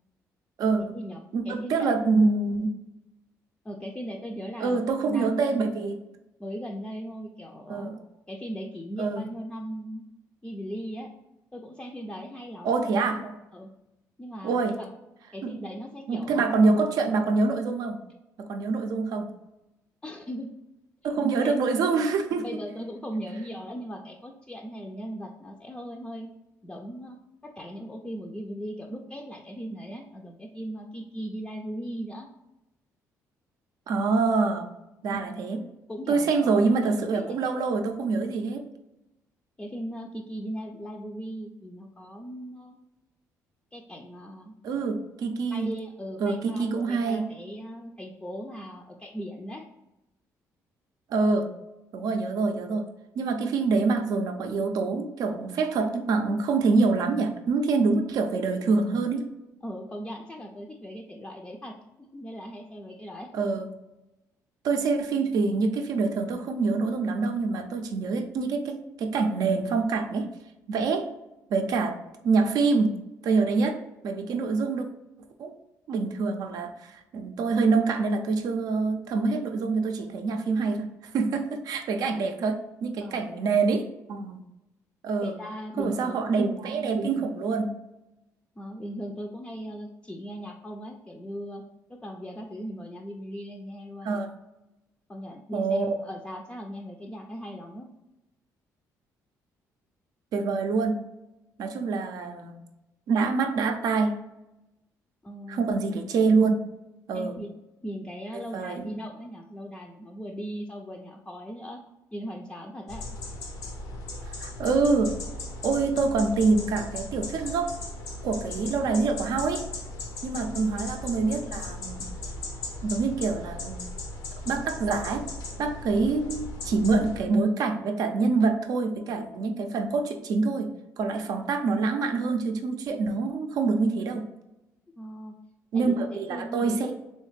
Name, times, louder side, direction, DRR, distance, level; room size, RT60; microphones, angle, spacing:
voice 1, 0.8-2.0 3.6-5.4 6.4-8.0 8.3-10.1 10.4-11.1 11.5-12.7 13.1-13.2 13.5-13.7 14.2-14.9 15.3-16.5 20.0-20.5 21.4-21.6 22.4-26.3 26.6-32.3 35.1-35.2 35.9-37.4 39.6-42.8 43.7-44.6 45.5-49.6 59.6-61.7 62.0-63.3 74.4-74.7 83.0-83.3 85.2-86.2 88.6-91.6 91.9-94.1 95.1-97.9 105.2-105.7 107.1-107.5 107.8-111.8 112.1-113.0 135.0-135.3 135.7-137.0, equal, 15° left, 1 dB, 0.4 m, -38 dB
voice 2, 1.3-2.7 4.6-6.0 7.7-8.0 9.0-9.3 12.6-13.4 14.4-14.8 15.4-15.5 16.1-18.0 18.5-19.3 21.0-22.4 33.9-34.7 35.0-35.6 36.1-38.6 44.6-45.7 46.2-47.3 51.1-51.5 51.9-52.9 53.2-59.2 63.3-63.7 64.6-70.3 70.7-71.1 71.5-72.0 72.2-73.0 73.2-73.8 74.0-74.9 75.4-75.5 75.9-80.9 81.1-84.4 85.0-85.3 85.8-87.7 94.0-94.3 95.5-95.9 100.3-101.0 101.6-102.6 103.1-104.1 105.5-106.6 107.1-107.4 108.3-108.9 114.4-115.2 115.6-117.7 118.2-119.6 120.2-122.0 122.8-123.8 124.5-125.2 125.6-130.7 131.0-134.3 135.7-137.0, right 4 dB, 70° right, 5 dB, 0.5 m, -25 dB
sound 1, 112.9-127.2, left 2 dB, 85° left, 0.7 m, -37 dB
3.2 x 3.1 x 3.1 m, 0.94 s
cardioid pair, 85°, 7 cm